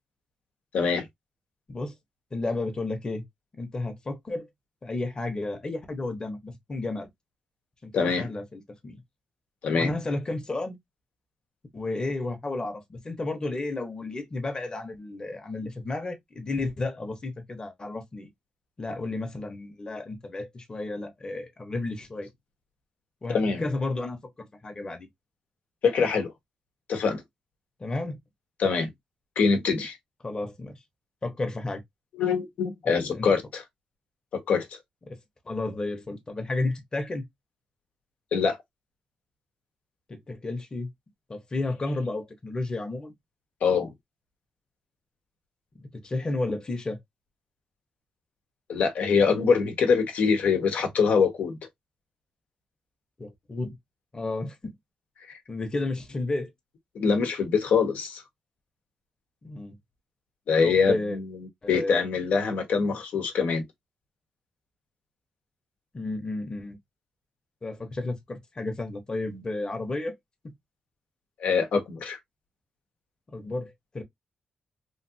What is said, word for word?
تمام. بص، اللعبة بتقول لك ايه؟ انت هتفكر في اي حاجة، اي حاجة قدامك بس تكون جماد عشان تبقى تمام. سهلة في التخمين. تمام. وانا هسألك كام سؤال وايه، وهحاول اعرف. بس انت برضو ايه، لو لقيتني ببعد عن ال... عن اللي في دماغك اديني زقة بسيطة كده عرفني. لا قول لي مثلا لا انت بعدت شوية، لا إيه، قرب لي شوية، تمام. وهكذا. برضو انا هفكر في حاجة بعدين. فكرة حلوة. اتفقنا. تمام. تمام. اوكي نبتدي. خلاص ماشي، فكر في حاجة. آه انت فكر. فكرت. فكرت. خلاص زي الفل. طب الحاجة دي بتتاكل؟ لا. بتتاكلش. طب فيها كهرباء او تكنولوجيا عموما؟ اه. بتتشحن ولا بفيشة؟ لا هي اكبر من كده بكتير، هي بيتحط لها وقود. وقود. اه. دي كده مش في البيت. لا مش في البيت خالص. مم. ده طب هي آه، آه، بيتعمل لها مكان مخصوص كمان. مم، مم، مم. فك- شكلك فكرت في حاجة سهلة. طيب آه، عربية؟ آه اكبر. أكبر.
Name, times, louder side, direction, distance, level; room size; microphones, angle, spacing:
voice 1, 0.7-1.1 7.9-8.3 9.6-9.9 23.3-23.6 25.8-26.3 26.9-27.2 28.6-28.9 29.4-30.0 32.2-33.6 34.5-34.7 38.3-38.6 43.6-43.9 48.7-51.6 56.9-58.2 60.5-61.2 61.7-63.6 71.4-72.2, left 5 dB, 80° left, 1.0 m, -24 dB
voice 2, 2.3-3.2 3.6-4.5 4.8-7.1 7.8-9.0 9.8-10.8 11.7-18.3 18.8-22.3 23.2-25.1 27.8-28.2 30.2-30.8 31.2-31.8 32.8-33.3 35.1-35.2 35.5-37.2 40.1-40.9 41.3-43.1 45.7-47.0 53.2-53.8 54.1-54.7 55.5-56.5 59.4-59.8 60.6-61.2 61.6-62.0 65.9-66.8 67.6-70.2 70.4-70.5 73.3-74.0, left 2 dB, 30° left, 1.0 m, -32 dB
3.2 x 2.5 x 2.7 m
cardioid pair, 100°, 3 cm